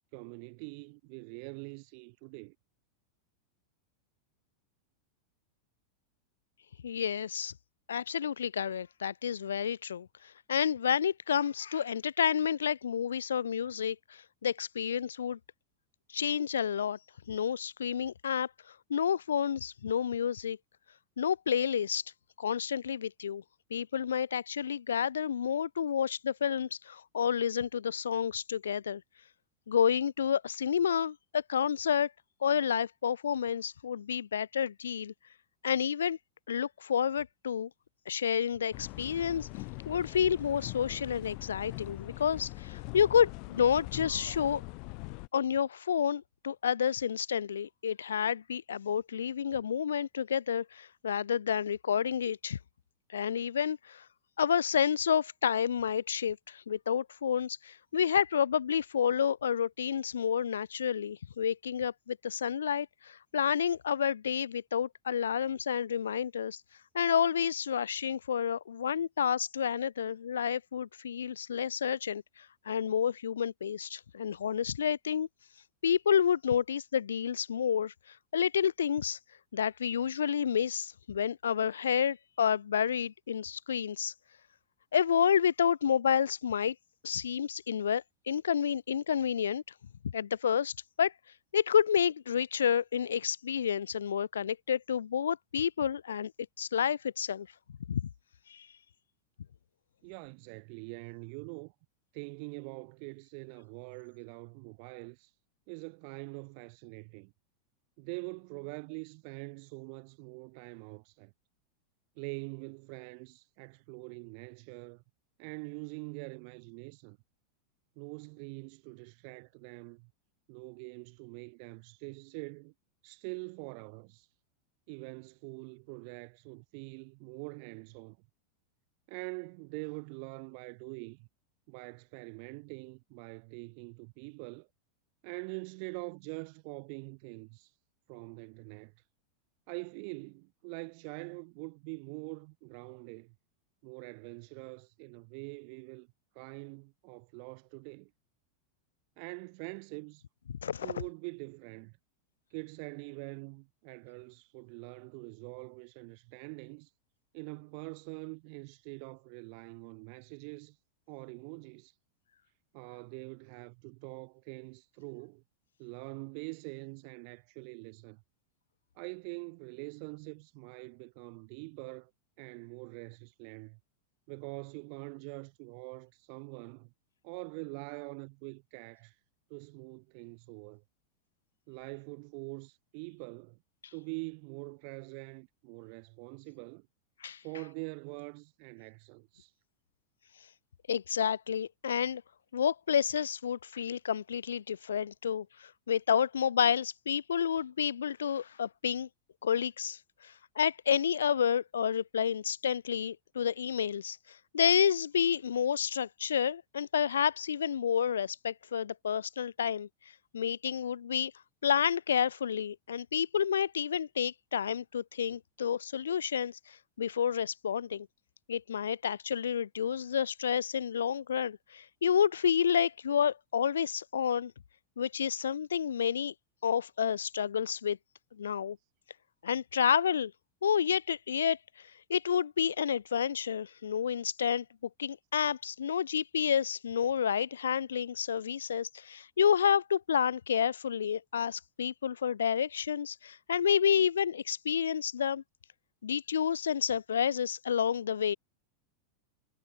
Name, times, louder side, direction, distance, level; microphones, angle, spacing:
voice 1, 0.1-2.5 100.0-101.7 102.1-105.3 105.7-107.3 108.0-111.3 112.2-115.0 115.4-117.2 118.0-120.1 120.5-122.7 123.0-124.3 124.9-128.2 129.1-131.3 131.7-134.7 135.2-137.7 138.1-138.9 139.7-143.3 143.8-146.1 146.3-148.1 149.2-150.2 150.8-152.0 152.5-156.9 157.3-160.8 161.1-161.9 162.7-165.4 165.8-168.2 168.9-172.1 172.4-173.8 174.3-176.9 177.2-179.2 179.5-180.8 181.7-183.6 183.9-186.9 187.4-189.5, right 36 dB, 55° right, 3.3 m, -44 dB
voice 2, 6.8-7.5 7.9-15.4 16.1-17.0 17.3-18.5 18.9-20.6 21.2-22.0 22.4-23.4 23.7-29.0 29.7-32.1 32.4-35.1 35.6-36.2 36.5-37.7 38.1-39.5 39.9-44.6 45.3-52.6 53.1-54.0 54.4-66.6 66.9-75.3 75.8-79.2 79.5-84.1 84.9-86.8 87.0-89.6 90.1-90.7 91.0-91.1 91.5-96.3 96.6-97.5 97.9-98.0 98.5-98.7 150.5-150.9 187.2-187.4 190.9-192.2 192.5-199.1 199.4-209.9 210.3-211.3 211.6-218.1 218.5-224.5 225.0-226.3 226.6-228.0 228.3-228.8 229.4-230.3 230.6-231.6 232.1-234.7 235.0-245.4 246.0-248.4, left 8 dB, 85° left, 0.5 m, -30 dB
sound 1, 38.7-45.3, left 40 dB or more, 55° left, 3.2 m, -42 dB
hypercardioid pair, 100°, 0 cm